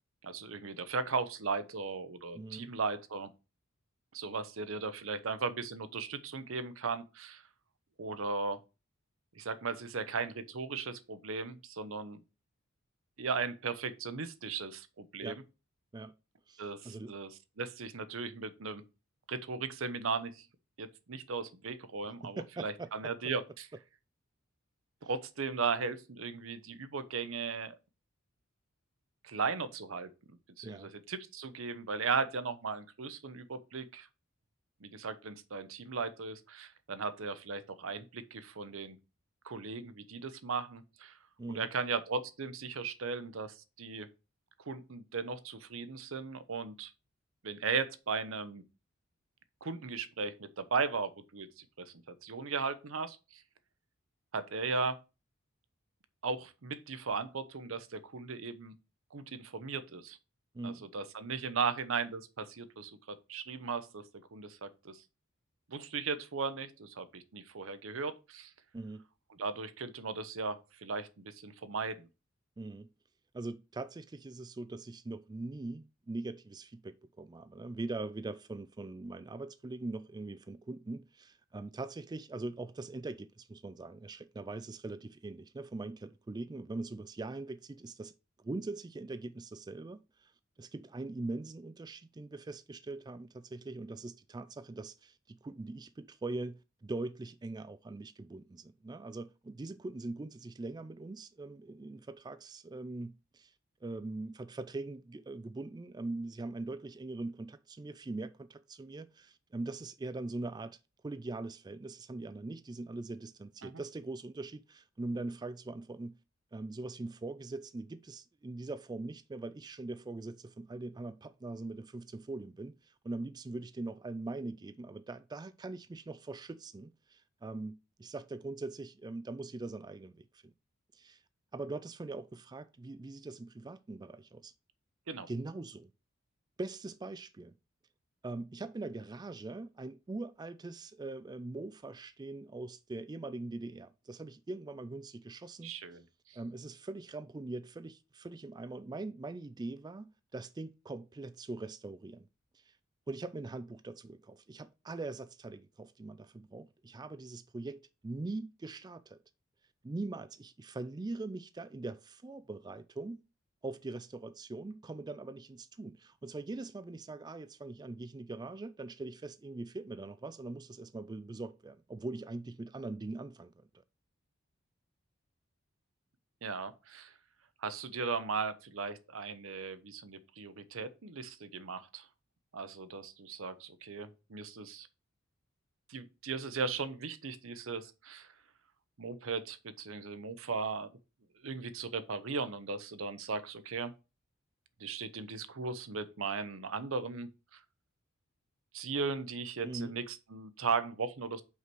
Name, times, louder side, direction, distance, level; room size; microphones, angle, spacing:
voice 1, 0.2-3.3 4.1-7.4 8.0-8.6 9.3-12.2 13.2-15.4 16.6-17.3 17.6-18.8 19.3-20.5 20.8-23.7 25.0-27.7 29.2-34.1 34.8-39.0 39.4-41.2 41.5-44.1 44.7-46.9 47.4-48.6 49.6-53.4 54.3-55.0 56.2-58.7 59.1-60.2 60.6-64.0 64.3-65.0 65.7-68.5 69.4-72.1 113.6-113.7 135.1-135.3 145.6-146.4 176.4-177.1 177.6-182.1 182.5-184.9 185.9-188.3 189.0-190.9 191.4-193.9 194.8-197.6 198.7-201.4, right 4 dB, 80° right, 0.8 m, -37 dB
voice 2, 2.3-2.7 15.2-15.4 15.9-16.1 16.5-17.1 22.2-23.1 30.6-30.9 41.4-41.7 60.5-60.9 68.7-69.1 72.6-72.9 73.3-88.1 88.4-90.3 90.6-103.5 103.8-110.8 111.0-116.2 116.5-130.5 130.9-131.2 131.5-134.5 135.3-135.9 136.6-137.5 138.2-145.7 146.3-152.3 152.5-152.8 153.1-159.2 159.8-163.2 163.6-173.7 199.6-200.0, right 2 dB, 20° right, 0.3 m, -42 dB
5.6 x 4.6 x 6.0 m
head